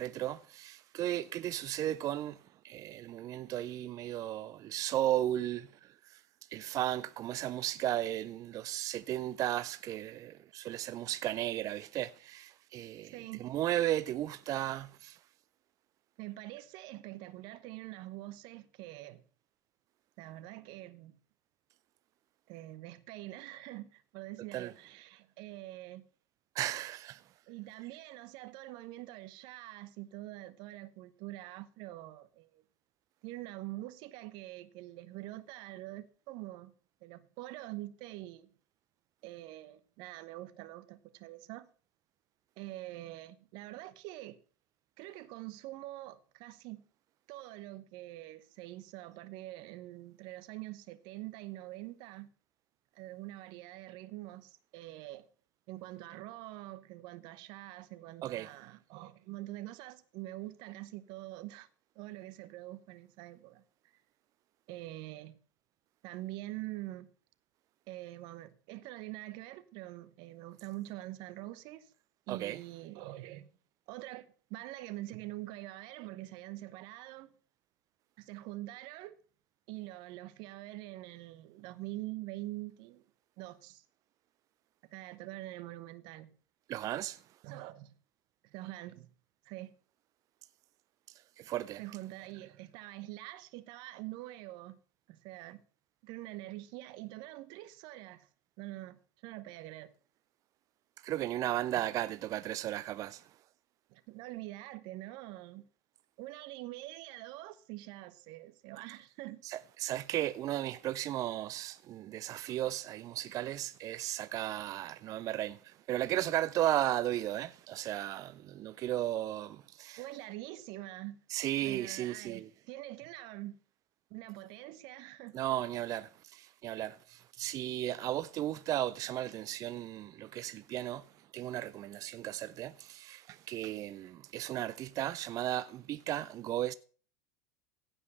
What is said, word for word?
retro. ¿Qué, qué te sucede con eh, el movimiento ahí medio el soul, el funk, como esa música de los setentas que suele ser música negra, ¿viste? Eh, sí. ¿Te mueve? ¿Te gusta? Me parece espectacular tener unas voces que la verdad que te despeina, por decirlo así. Eh, y también, o sea, todo el movimiento del jazz y toda, toda la cultura afro eh, tiene una música que, que les brota, ¿no? Es como de los poros, ¿viste? Y eh, nada, me gusta, me gusta escuchar eso. Eh, la verdad es que creo que consumo casi todo lo que se hizo a partir de, entre los años setenta y noventa, alguna variedad de ritmos eh, en cuanto a rock, en cuanto a jazz, en cuanto okay. a un montón de cosas. Me gusta casi todo, todo lo que se produjo en esa época. Eh, también, eh, bueno, esto no tiene nada que ver, pero eh, me gusta mucho Guns N' Roses. Okay. Y okay. otra banda que pensé que nunca iba a ver porque se habían separado, se juntaron y lo, lo fui a ver en el dos mil veintidós. Acá tocaron en el Monumental. ¿Los Guns? Los Guns, sí. Qué fuerte. Se juntaron y estaba Slash, que estaba nuevo, o sea, tiene una energía, y tocaron tres horas. No, no, no, yo no lo podía creer. Creo que ni una banda de acá te toca tres horas capaz. No olvidate, ¿no? Una hora y media, dos, y ya se, se va. ¿Sabes qué? Uno de mis próximos desafíos ahí musicales es sacar November Rain. Pero la quiero sacar toda de oído, ¿eh? O sea, no quiero... Oh, es larguísima. Sí, sí, ay, sí. Tiene, tiene una, una potencia. No, ni hablar, ni hablar. Si a vos te gusta o te llama la atención lo que es el piano, tengo una recomendación que hacerte, que es una artista llamada Vika Goes.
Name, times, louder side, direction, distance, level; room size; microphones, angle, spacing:
voice 1, 0.0-2.4 2.6-6.2 6.5-15.2 24.5-24.7 26.5-27.2 58.2-58.5 72.3-72.6 86.7-87.2 91.4-91.8 101.0-103.3 109.4-120.0 121.3-122.5 125.3-131.1 131.3-136.7, right 13 dB, 35° right, 0.4 m, -35 dB
voice 2, 13.1-13.4 16.2-19.2 20.2-21.1 22.5-26.0 27.5-32.6 33.2-36.7 37.0-38.5 39.2-41.7 42.6-44.4 45.0-46.8 47.3-52.3 52.9-55.3 55.7-61.7 61.9-63.6 64.7-65.4 66.0-67.1 67.9-71.9 72.3-73.5 73.9-77.3 78.2-79.2 79.7-83.1 83.4-83.8 84.9-86.3 87.4-87.9 88.4-89.1 89.4-89.7 91.8-94.8 95.1-95.6 96.0-98.3 98.6-99.9 101.8-101.9 103.9-105.7 106.2-109.4 120.0-121.2 121.6-123.6 124.1-125.4, right 17 dB, 55° right, 1.0 m, -45 dB
15.5 x 5.4 x 5.5 m
hypercardioid pair, 85°, 10 cm